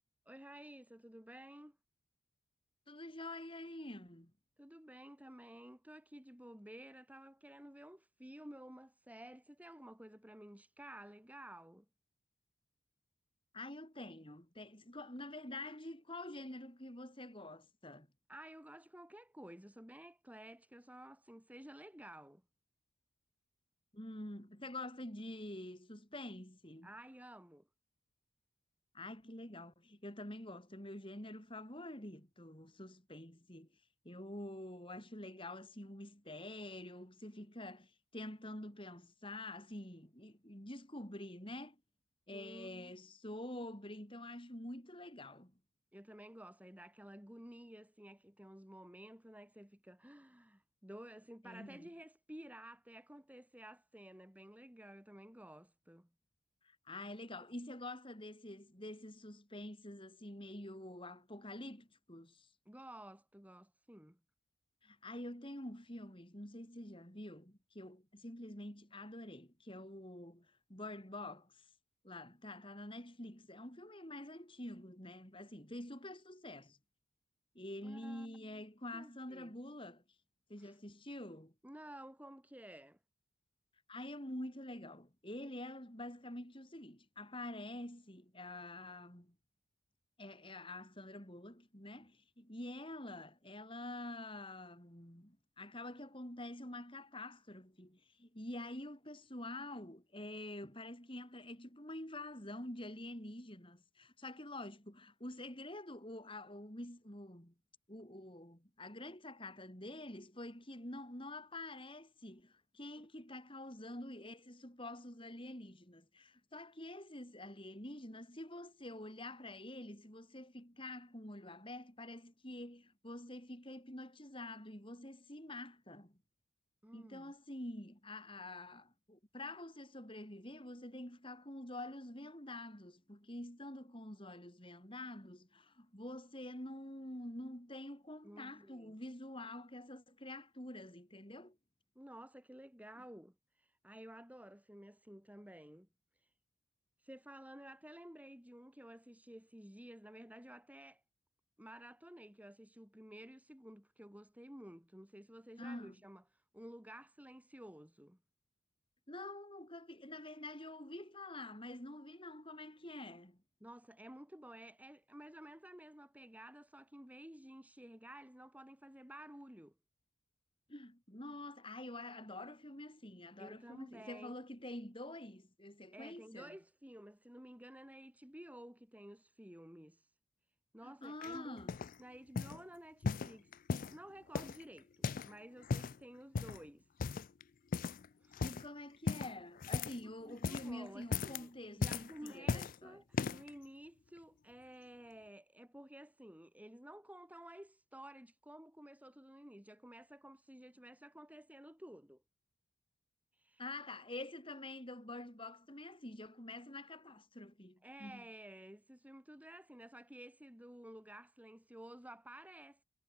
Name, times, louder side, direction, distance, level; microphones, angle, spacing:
voice 1, 0.3-1.8 4.6-11.9 18.3-22.4 26.8-27.7 42.3-42.9 45.9-56.1 62.7-64.2 77.8-78.6 78.9-79.6 80.6-80.8 81.6-83.0 126.8-127.3 138.2-138.9 142.0-145.9 146.2-146.3 147.0-151.0 151.6-158.2 163.6-169.7 173.4-174.3 175.9-180.1 180.7-181.6 182.0-183.5 183.8-186.9 188.2-188.5 190.2-202.2 203.3-203.7 207.8-212.8, right 1 dB, 5° right, 2.0 m, -53 dB
voice 2, 2.9-4.3 13.5-18.1 23.9-26.9 28.9-33.7 34.0-41.8 42.3-45.5 51.4-51.9 56.6-62.5 64.8-71.6 72.0-76.8 77.5-80.0 80.5-81.5 83.9-89.3 90.2-107.5 107.9-126.2 126.9-141.6 155.6-156.0 159.1-163.4 170.7-176.6 180.8-181.8 188.4-193.0 203.6-208.2, left 1 dB, 25° left, 5.0 m, -47 dB
sound 1, 181.2-182.0 182.4-182.6 183.0-184.0 184.3-185.3 185.6-186.0 186.3-186.7 187.0-187.4 187.7-188.1 188.3-188.7 189.1-190.1 190.3-190.7 191.0-191.4 191.8-192.8 193.1-193.5 194.2-194.3, left 5 dB, 40° left, 0.3 m, -37 dB
head